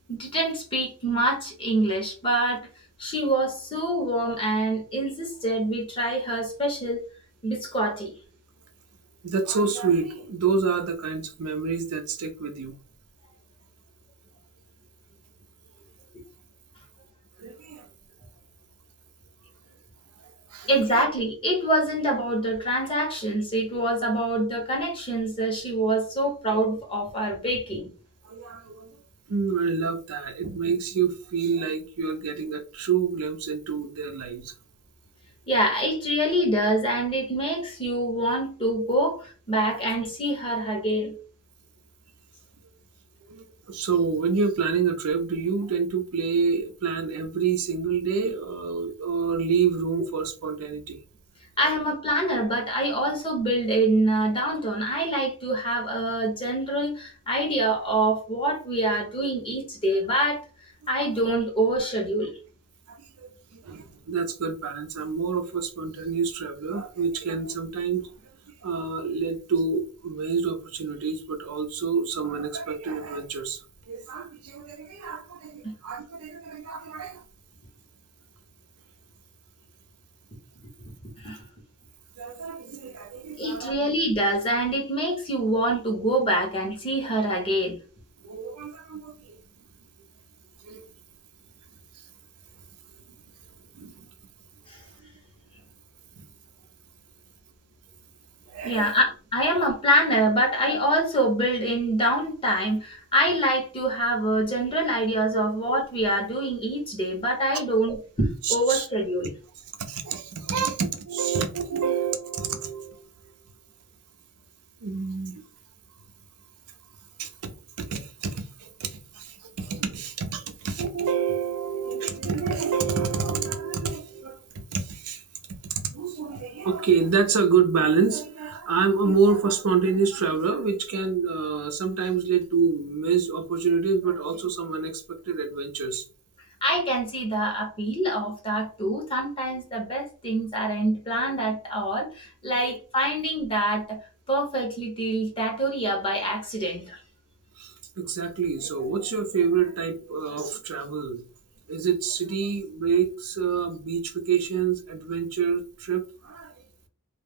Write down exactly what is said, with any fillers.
didn't speak much English, but she was so warm and insisted we try her special biscotti. That's so sweet. Those are the kinds of memories that stick with you. Exactly. It wasn't about the transactions, it was about the connections. Uh, She was so proud of our baking. Mm, I love that. It makes you feel like you are getting a true glimpse into their lives. Yeah, it really does, and it makes you want to go back and see her again. So, when you're planning a trip, do you tend to play plan every single day, or, or leave room for spontaneity? I am a planner, but I also build in uh, downtown. I like to have a general idea of what we are doing each day, but I don't overschedule. That's good balance. I'm more of a spontaneous traveler, which can sometimes uh, lead to missed opportunities, but also some unexpected adventures. It really does, and it makes you want to go back and see her again. Yeah, I, I am a planner, but I also build in downtime. I like to have uh, general ideas of what we are doing each day, but I don't overschedule. Okay, that's a good balance. I'm a more of a spontaneous traveler, which can uh, sometimes lead to missed opportunities, but also some unexpected adventures. I can see the appeal of that too. Sometimes the best things aren't planned at all, like finding that perfect little trattoria by accident. Exactly. So, what's your favorite type of travel? Is it city breaks, uh, beach vacations, adventure trip?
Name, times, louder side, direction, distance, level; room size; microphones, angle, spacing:
voice 1, 0.1-2.6 3.0-7.0 7.4-8.1 20.7-27.9 35.5-41.1 51.6-60.4 60.9-62.3 75.6-75.7 81.2-81.4 83.4-87.7 94.7-94.8 98.6-109.3 136.6-144.0 144.3-147.0, right 1 dB, 25° left, 0.9 m, -25 dB
voice 2, 9.2-12.7 17.4-17.9 20.5-20.8 28.2-29.0 29.3-34.5 43.3-51.0 62.9-68.1 68.6-73.6 73.9-77.2 82.2-83.7 88.2-89.3 90.6-90.8 93.7-94.1 96.2-96.3 98.5-98.9 108.4-108.9 109.8-113.0 114.8-115.4 117.2-117.5 117.8-125.2 125.5-136.1 142.5-142.6 147.6-151.2 151.7-156.5, right 6 dB, 80° right, 0.5 m, -27 dB
2.4 x 2.1 x 3.4 m
head